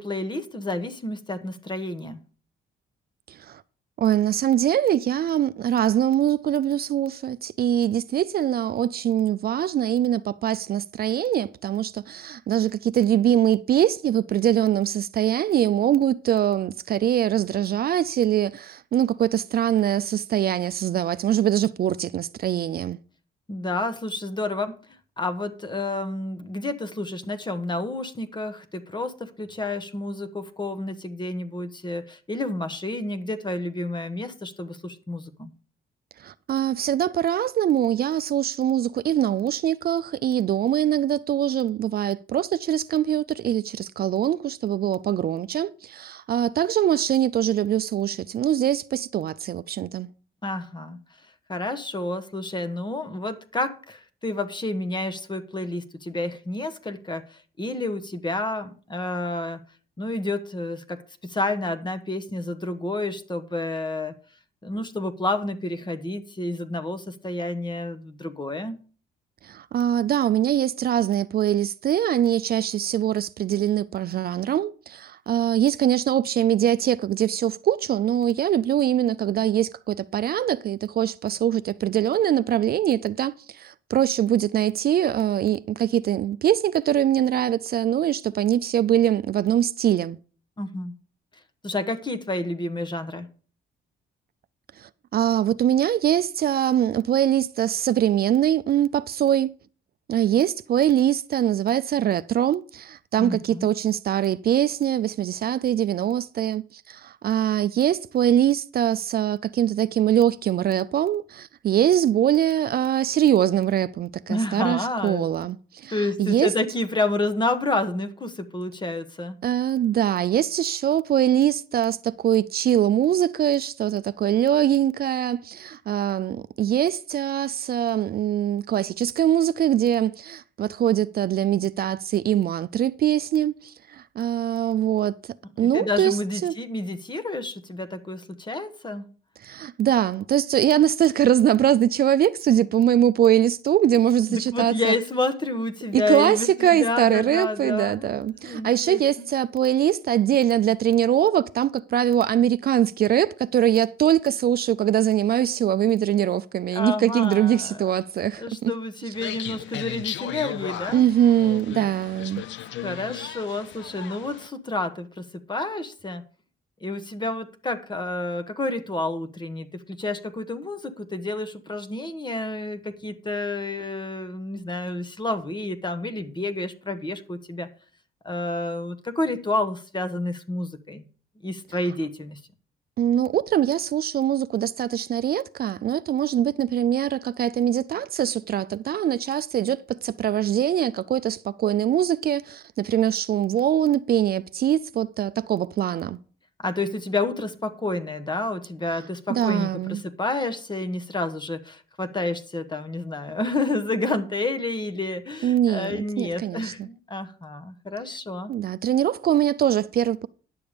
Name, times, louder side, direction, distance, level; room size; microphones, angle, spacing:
voice 1, 0.0-2.2 23.5-24.8 25.2-35.5 50.4-51.0 51.5-59.6 60.0-64.2 64.6-68.8 90.6-90.9 91.6-93.3 103.2-103.7 114.3-115.3 115.9-119.4 135.6-139.0 144.3-149.0 156.7-157.8 158.4-161.0 162.8-166.2 166.8-177.7 178.2-181.0 181.4-182.4 196.6-208.5, left 2 dB, 20° left, 1.2 m, -29 dB
voice 2, 3.3-3.6 4.0-23.0 36.2-50.1 69.4-90.2 94.8-99.5 100.1-116.5 119.4-136.5 139.4-144.9 145.9-158.7 160.9-162.4 183.0-196.2 199.3-200.0 205.4-206.9 208.5-210.3, right 11 dB, 50° right, 0.4 m, -23 dB
sound 1, 159.1-164.5, left 12 dB, 70° left, 0.5 m, -36 dB
10.5 x 7.0 x 5.1 m
cardioid pair, 90°, 20 cm